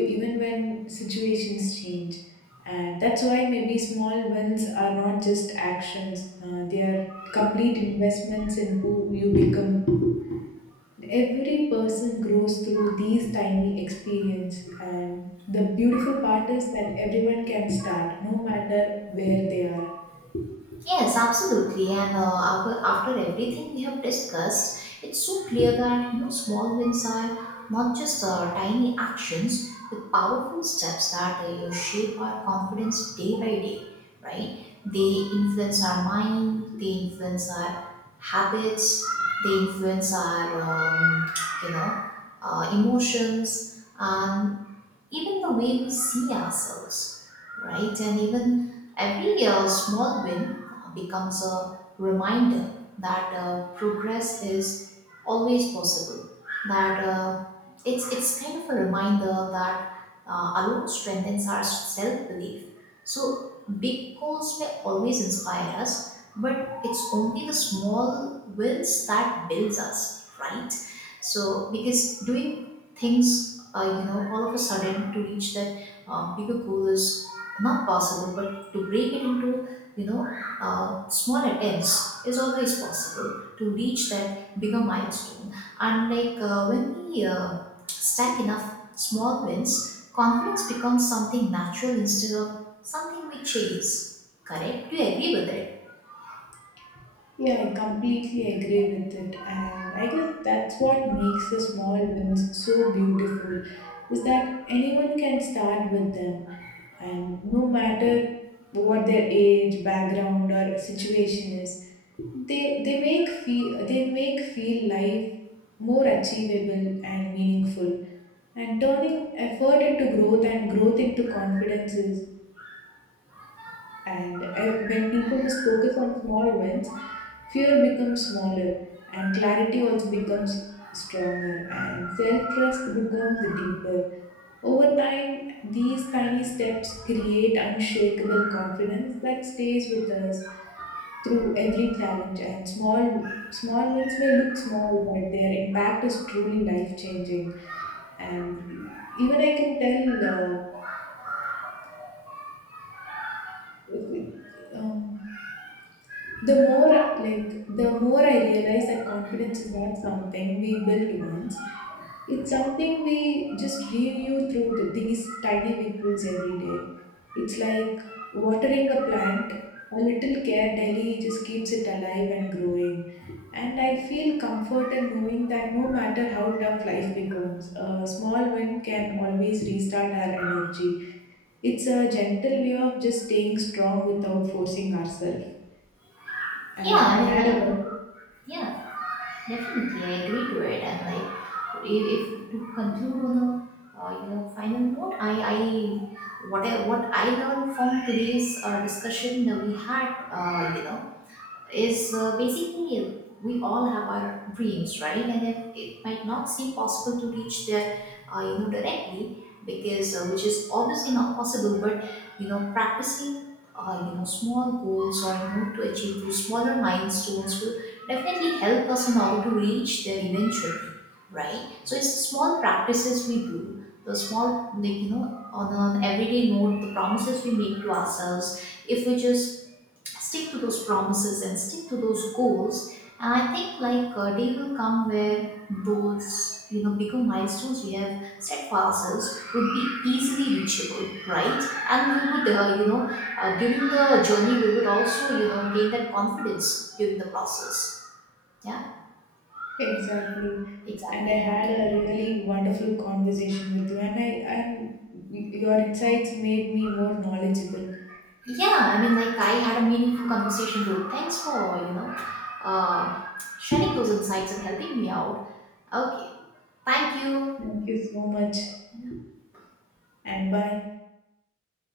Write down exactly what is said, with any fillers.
even when situations change. And that's why maybe small wins are not just actions, uh, they are complete investments in who you become. Every person grows through these tiny experience, and the beautiful part is that everyone can start no matter where they are. Yes, absolutely. And uh, after, after everything we have discussed, it's so clear that you know small wins are not just uh, tiny actions with powerful steps that uh, you know, shape our confidence day by day. Right? They influence our mind. They influence our habits. They influence our um, you know uh, emotions and even the way we see ourselves, right? And even every uh, small win uh, becomes a reminder that uh, progress is always possible. That uh, it's it's kind of a reminder that uh, alone strengthens our self belief. So big goals may always inspire us, but it's only the small wins that builds us, right? So because doing things, uh, you know, all of a sudden to reach that um, bigger goal is not possible, but to break it into, you know, uh, small attempts is always possible to reach that bigger milestone. And like uh, when we uh, stack enough small wins, confidence becomes something natural instead of something we chase. Correct? Do you agree with it? Yeah, I completely agree with it. And I guess that's what makes the small wins so beautiful is that anyone can start with them. And no matter what their age, background, or situation is, they they make feel they make feel life more achievable and meaningful. And turning effort into growth and growth into confidence is, and uh, when people just focus on small wins, fear becomes smaller, and clarity also becomes stronger, and self trust becomes deeper. Over time, these tiny steps create unshakable confidence that stays with us through every challenge. And small, small wins may look small, but their impact is truly life changing. And even I can tell. Uh, um, the more like the more I realize that confidence is not something we build once, it's something we just renew through the, these tiny victories every day. It's like watering a plant. A little care daily just keeps it alive and growing. And I feel comfort in knowing that no matter how tough life becomes, a small win can always restart our energy. It's a gentle way of just staying strong without forcing ourselves. Yeah, And I I mean, had a like, one. yeah, definitely, I agree to it. And like, if, if to conclude on a uh, you know final note, I, I what I what I learned from today's uh, discussion that we had, uh, you know, is uh, basically we all have our dreams, right? And it, it might not seem possible to reach there, uh, you know, directly because uh, which is obviously not possible. But you know, practicing, uh, you know, small goals or you know, to achieve those smaller milestones will definitely help us in order to reach there eventually, right? So it's the small practices we do, the small, like you know, on an everyday note, the promises we make to ourselves. If we just stick to those promises and stick to those goals, and I think like a day will come where those you know bigger milestones we have set for ourselves would be easily reachable, right? And we would uh, you know uh, during the journey we would also you know gain that confidence during the process. Yeah, Exactly. And I exactly. had a really wonderful conversation with you, and I and your insights made me more knowledgeable. Yeah, I mean, like I had a meaningful conversation too. Thanks for you know uh, sharing those insights and helping me out. Okay, thank you. Thank you so much, and bye.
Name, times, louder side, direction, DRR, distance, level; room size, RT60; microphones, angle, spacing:
voice 1, 0.0-2.2 2.7-7.0 7.3-10.4 11.0-19.8 20.3-20.4 25.5-25.6 97.4-106.4 107.0-108.2 108.7-111.7 112.3-115.2 115.8-117.9 118.5-122.2 124.1-128.7 129.1-130.6 130.9-134.0 134.6-140.4 141.2-143.2 143.5-147.7 148.2-148.8 149.1-150.6 153.9-154.3 154.6-155.2 156.3-161.7 162.3-166.8 167.4-167.8 168.3-169.4 169.9-173.0 173.5-181.1 181.6-185.4 186.8-187.7 200.6-200.7 249.8-250.6 251.1-254.9 255.1-257.9 267.6-268.7 270.2-270.7, left 1 dB, 55° left, -2 dB, 0.6 m, -25 dB
voice 2, 20.9-33.9 34.2-37.9 38.2-43.6 43.9-44.6 45.1-48.7 48.9-51.7 52.0-52.7 53.0-54.8 55.1-57.4 57.8-62.6 63.0-72.6 73.0-73.5 73.7-87.6 87.9-88.7 89.0-92.6 92.8-94.0 94.5-95.7 96.1-96.4 96.8-97.0 99.4-100.2 101.2-101.5 102.6-104.4 106.5-107.2 122.6-122.8 123.3-125.7 126.8-127.6 129.1-129.4 130.8-132.8 133.1-133.7 135.8-136.3 138.3-138.6 140.4-141.3 141.8-142.0 143.2-143.6 144.0-144.5 145.8-145.9 147.6-149.3 150.1-150.4 150.7-153.7 154.4-154.7 155.2-155.8 156.1-156.4 156.9-157.1 158.8-158.9 160.8-160.9 161.5-162.3 163.0-163.1 164.7-164.9 165.2-165.4 166.0-166.9 167.3-167.4 167.8-168.3 169.1-169.3 169.7-169.8 173.2-173.3 174.8-175.1 175.8-176.1 176.4-176.6 180.4-180.7 186.2-187.7 188.5-193.6 193.9-201.0 201.3-213.5 213.7-220.9 221.3-223.8 224.0-229.5 230.0-248.0 248.6-248.9 249.5-250.4 250.9-251.3 253.5-253.6 256.8-257.0 258.1-258.2 258.4-265.4 265.9-266.3 266.9-267.5 268.9-269.1, right 1 dB, 10° right, -6 dB, 0.5 m, -27 dB
2.6 x 2.1 x 3.7 m, 0.91 s
head